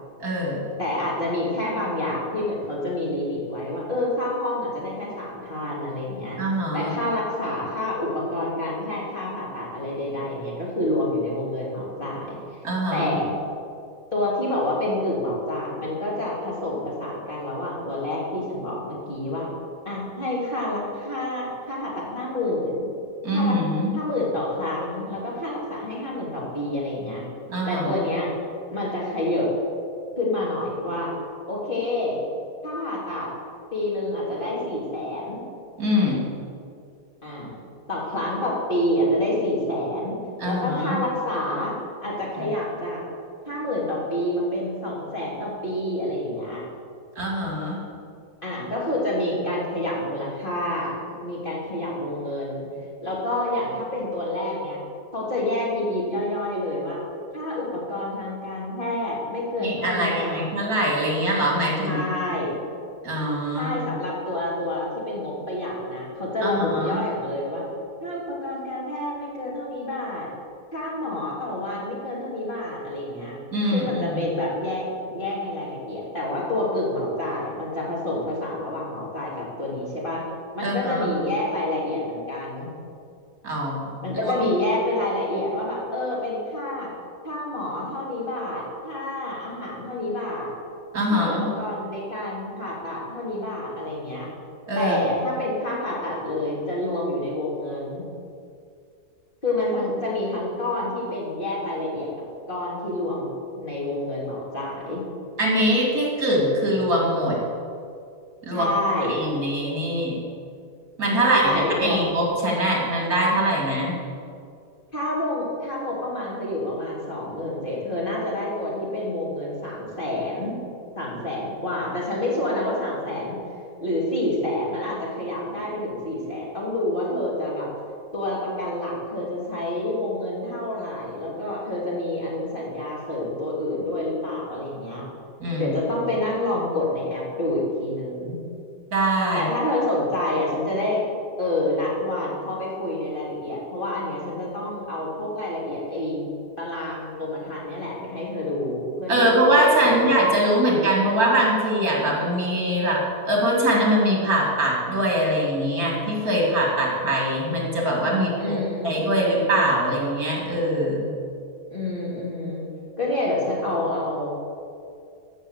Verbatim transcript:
เออแต่อาจจะมีแค่บางอย่างที่เหมือนเขาจะมีลิมิตไว้ว่าเออค่าห้องอาจจะได้แค่สามพันอะไรอย่างเงี้ยอ่าฮะแต่ค่ารักษาค่าอุปกรณ์การแพทย์ค่าผ่าตัดอะไรใดๆอย่างเงี้ยก็คือรวมอยู่ในวงเงินเหมาจ่ายอ่าฮะแต่ตัวที่บอกว่าเป็นกึ่งเหมาจ่ายมันก็จะผสมผสานกันระหว่างตัวแรกที่ฉันบอกเมื่อกี้ว่าอ่ะให้ค่ารักค่าค่าผ่าตัดห้าหมื่นค่ารักอือหือห้าหมื่นต่อครั้งแล้วก็ค่ารักษาให้ห้าหมื่นต่อปีอะไรอย่างเงี้ยแต่อ่าฮะตัวเนี้ยมันจะขยับขึ้นมาหน่อยว่า โอเคถ้าผ่าตัดปีหนึ่งอาจจะได้สี่แสนอืมอ่าต่อครั้งต่อปีอาจจะได้สี่แสนแล้วก็อ่าฮะค่ารักษาอาจจะขยับจากห้าหมื่นต่อปีมาเป็นสองแสนต่อปีอะไรอย่างเงี้ยอ่าฮะอ่าก็คือจะมีการขยับมูลค่ามีการขยับวงเงินแล้วก็อย่างถ้าเป็นตัวแรกเนี่ยเขาจะแยกยิบๆย่อยๆเลยว่าค่าอุปกรณ์ทางการแพทย์ไม่เกินเท่าไหร่ เอกอะไรยังไงเท่าไหร่อะไรเงี้ยเหรอหมายถึใชง่อ๋ใช่อสำหรับตัวตัวที่เป็นงบประหยัดนะเขาจะอ่าระบุย่อยฮะออกมาเลยว่าค่าอุปกรณ์การแพทย์ไม่เกินเท่านี้บาทค่าหมอต่อวันไม่เกินเท่านี้บาทอะไรเงี้ยอืมซึ่งมันจะเป็นแบบแยกแยกในรายละเอียดแต่ว่าตัวกึ่งเหมาจ่ายมันจะผสมผสานระหว่างเหมาจ่ายกับตัวนี้ใช่ปะมันก็จะอ่าฮะมีแยกรายละเอียดเหมือนกัน เอามันก็จะมีแยกเป็นรายละเอียดว่าแบบเออเป็นค่าค่าหมอเท่านี้บาทค่าอาหารเท่านี้บาทอ่าฮะค่าอุปกรณ์ในการผ่าตัดเท่านี้บาทอะไรเงี้ยเแต่ออถ้าเป็นค่าผ่าตัดเลยจะรวมอยู่ในวงเงินคือมันทั้งจะมีทั้งก้อนที่เป็นแยกรายละเอียดกับก้อนที่รวมในวงเงินเหมาจ่ายอันนี้ที่กึ่งคือรวมหมดรใชวมตัวเอ่งนี้นี่มันเท่าไหร่ใช่นะรวม เองงบฉันน่ะมันได้เท่าไหร่นะถ้าวงถ้างบประมาณเธออยู่ประมาณสองหมื่นเจ็ดเธอน่าจะได้ตัวที่เป็นวงเงินสามแสนสามแสนกว่าแต่ฉันไม่ชัวร์นะว่าสามแสนหรือสี่แสนมันอาจจะขยับได้ไปถึงสี่แสนต้องดูว่าเธอจะแบบตัวประกันหลักเธอจะใช้วงเงินเท่าไหร่แล้วก็เธอจะมีอนุสัญญาเสริมตัวอื่นด้วยหรือเปล่าอะไรเงี้ยอืมเดี๋ยวจะต้องไปนั่งลองกดในแอปดูอีกทีนึงได้แต่ถ้าเธอสนใจอ่ะฉันจะได้เออนัดวันเข้าไปคุยในรายละเอียดเพราะว่าอันเนี้ยฉันจะต้องเอาพวกรายละเอียดไอ้ตารางกรมธรรม์เนี่ยแหละไปให้เธอดูเพื่อเออที่เพราะว่าฉันอยากจะรู้เหมือนกันเพราะว่าบางทีอ่ะแบบมันมีแบบเออเพราะฉันน่ะมันมีผ่าตัดด้วยอะไรอย่างเงี้ยที่เคยผ่าตัดไปมันจะแบบว่ามีอืผลอะไรมด้วยหรือเปล่าอะไรเงี้ยเอออืมอืมก็เนี่ยเดี๋ยวฉันเอาเอา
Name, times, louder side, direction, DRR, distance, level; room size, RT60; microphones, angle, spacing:
voice 1, 0.2-0.6 6.4-6.9 12.6-13.2 23.2-23.9 27.5-27.9 35.8-36.2 40.4-41.0 42.4-42.5 47.2-47.8 59.6-62.1 63.0-63.9 66.4-67.0 73.5-74.2 80.6-81.1 83.4-83.9 84.2-84.5 90.9-91.5 94.7-95.0 105.4-107.4 108.4-108.7 109.1-110.2 111.0-113.9 135.4-135.8 138.9-139.5 149.1-158.5 158.8-161.1, equal, 65° right, -2 dB, 3.5 m, -23 dB
voice 2, 0.8-6.4 6.7-12.4 12.9-13.3 14.1-19.5 19.8-22.9 23.3-23.6 23.9-27.2 27.7-28.3 28.7-29.5 30.2-31.1 31.5-32.2 32.6-33.3 33.7-35.4 37.2-37.5 37.9-40.2 40.4-41.8 42.0-43.0 43.5-46.6 48.4-52.7 53.0-54.8 55.1-57.0 57.3-60.5 61.8-62.6 63.5-67.7 68.0-70.3 70.7-73.4 73.7-80.2 80.5-82.7 84.0-86.9 87.2-90.5 91.1-94.3 94.7-98.1 99.4-102.1 102.5-105.0 108.5-109.2 111.2-112.0 114.9-120.6 121.0-123.4 123.8-127.7 128.1-135.0 135.6-138.4 139.3-141.0 141.4-146.3 146.6-150.2 158.4-159.2 161.7-162.7 163.0-164.3, left 1 dB, 30° left, -6 dB, 3.4 m, -28 dB
14.5 x 6.6 x 8.3 m, 2.4 s
omnidirectional pair, 1.7 m